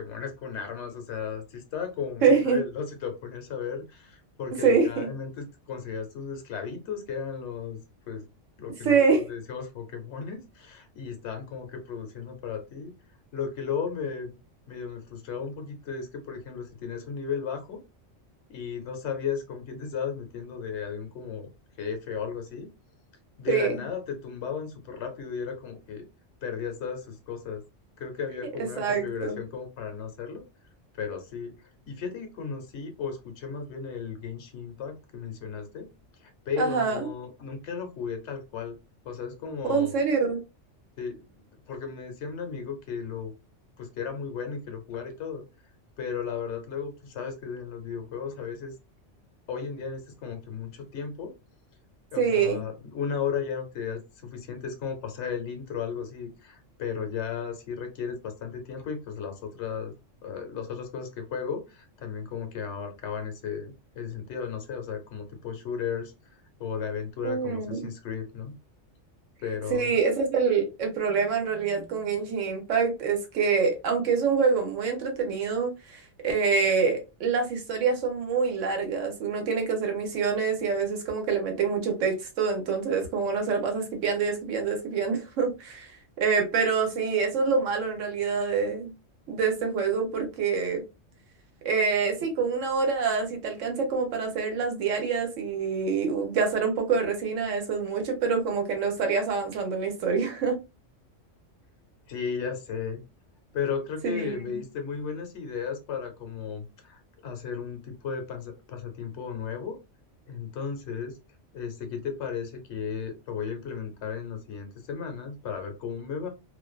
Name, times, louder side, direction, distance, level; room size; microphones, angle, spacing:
voice 1, 0.0-7.8 8.1-8.3 8.6-12.9 13.3-14.3 14.7-17.8 18.5-21.5 21.8-22.7 23.4-26.1 26.4-27.6 28.0-30.4 31.0-31.6 31.9-35.9 36.2-38.8 39.0-39.9 41.0-43.3 43.8-45.4 46.0-48.7 49.5-51.3 52.1-59.9 60.2-66.1 66.6-68.5 69.4-70.0 102.1-103.0 103.5-109.8 110.3-111.2 111.5-116.3, left 6 dB, 70° left, 0.9 m, -35 dB
voice 2, 2.2-2.6 4.6-5.1 8.8-9.3 23.5-23.8 28.6-29.4 36.6-37.1 39.7-40.4 52.2-52.6 67.2-67.9 69.7-85.9 86.2-88.9 89.3-90.8 91.6-100.6 104.0-104.6, right 5 dB, 85° right, 1.1 m, -26 dB
2.5 x 2.2 x 2.2 m
omnidirectional pair, 1.3 m